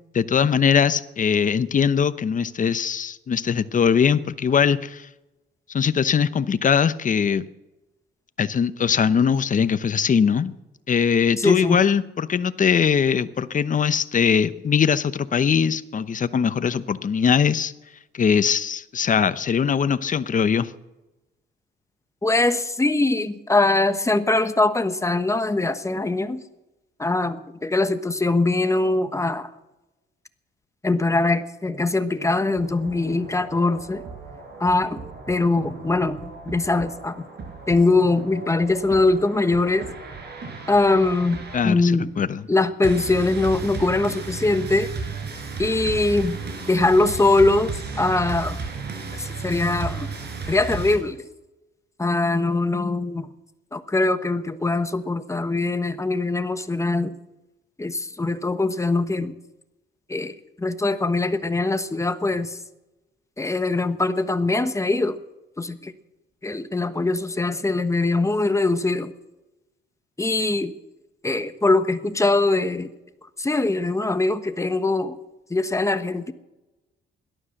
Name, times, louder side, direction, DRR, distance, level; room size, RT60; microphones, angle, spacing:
voice 1, 0.1-5.1 5.7-7.4 8.4-10.5 10.9-17.7 18.1-20.7 41.5-41.9 42.2-42.4, left 7 dB, 40° left, 14 dB, 0.9 m, -21 dB
voice 2, 11.4-11.8 22.2-26.4 27.0-29.5 30.8-34.0 34.6-35.0 35.3-37.3 37.7-39.9 40.7-42.1 42.5-44.9 45.6-46.4 46.7-48.6 49.2-50.1 50.5-51.2 52.0-53.3 53.7-57.1 57.8-59.3 60.1-62.6 63.4-65.2 65.6-65.9 66.4-69.1 70.2-70.7 71.2-72.9 73.4-75.2 75.5-76.3, left 2 dB, 15° left, 10 dB, 1.2 m, -22 dB
sound 1, 32.2-51.0, right 4 dB, 55° right, 5.0 m, -35 dB
17.5 x 12.5 x 6.6 m, 1.0 s
cardioid pair, 90°, 20 cm